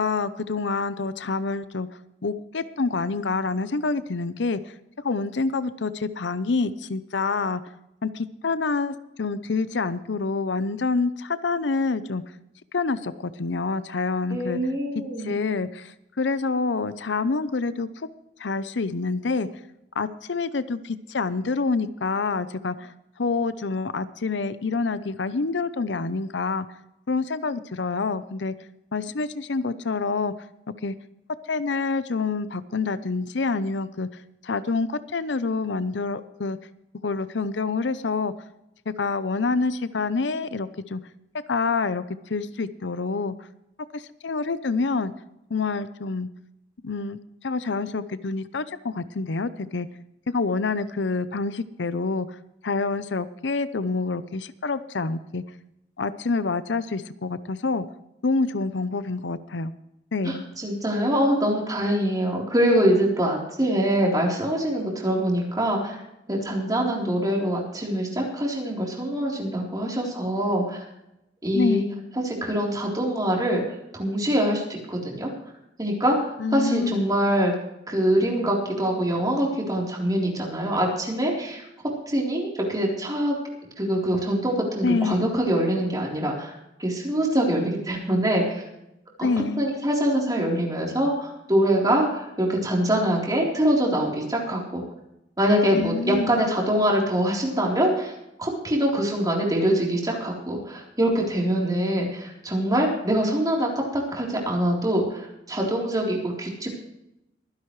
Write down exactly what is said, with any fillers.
그동안 더 잠을 좀 못 깼던 거 아닌가.'라는 생각이 드는 게 제가 언젠가부터 제 방이 진짜 한 빛 하나 좀 들지 않도록 완전 차단을 좀 시켜 놨었거든요, 자연 그 네. 빛을. 그래서 잠은 그래도 푹 잘 수 있는데 아침이 돼도 빛이 안 들어오니까 제가 더 좀 '아침에 일어나기가 힘들었던 게 아닌가.' 그런 생각이 들어요. 근데 말씀해 주신 것처럼 이렇게 커튼을 좀 바꾼다든지 아니면 그 자동 커튼으로 만들어 그 그걸로 변경을 해서 제가 원하는 시간에 이렇게 좀 해가 이렇게 들 수 있도록 그렇게 세팅을 해 두면 정말 좀 음 제가 자연스럽게 눈이 떠질 것 같은데요. 되게 제가 원하는 그 방식대로 자연스럽게 너무 그렇게 시끄럽지 않게 아침을 맞이할 수 있을 것 같아서 너무 좋은 방법인 것 같아요. 네. 진짜요? 어 너무 다행이에요. 그리고 이제 또 아침에 말씀하시는 거 들어보니까 그 잔잔한 노래로 아침을 시작하시는 걸 선호하신다고 하셔서 이 네. 사실 그런 자동화를 동시에 할 수도 있거든요. 그니까 사실 음. 정말 그림 같기도 하고 영화 같기도 한 장면이 있잖아요. 아침에 커튼이 이렇게 착 그거 그 전동 커튼으로 네. 과격하게 열리는 게 아니라 이렇게 스무스하게 열리기 때문에 어 네. 커튼이 살살살살 열리면서 노래가 이렇게 잔잔하게 틀어져 나오기 시작하고 만약에 뭐 약간의 음. 자동화를 더 하신다면 커피도 그 순간에 내려지기 시작하고 이렇게 되면은 정말 내가 손 하나 까딱하지 않아도 자동적이고 규칙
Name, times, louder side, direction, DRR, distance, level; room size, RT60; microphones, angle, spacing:
voice 1, 0.0-1.9 2.2-4.7 5.0-7.6 8.0-12.2 12.7-14.6 15.2-18.1 18.4-19.5 19.9-26.7 27.1-28.5 28.9-30.5 30.8-30.9 31.5-34.1 34.4-36.6 37.0-38.3 38.9-41.0 41.5-43.5 43.9-45.1 45.5-46.3 46.8-49.9 50.3-55.4 56.0-57.8 58.2-59.7 60.1-60.4 71.5-71.9 76.4-77.1 84.8-85.3 89.2-89.6 95.7-96.5, left 4 dB, 80° left, 14 dB, 0.7 m, -27 dB
voice 2, 14.3-15.4 60.2-66.0 66.3-70.8 71.4-71.8 72.2-73.6 73.9-75.3 75.8-77.5 77.9-81.6 82.1-83.4 83.8-86.5 86.8-88.6 89.2-89.3 89.6-94.8 95.4-98.1 98.4-106.7, right 1 dB, 20° right, -2 dB, 3.7 m, -24 dB
23.5 x 10.5 x 3.2 m, 0.86 s
head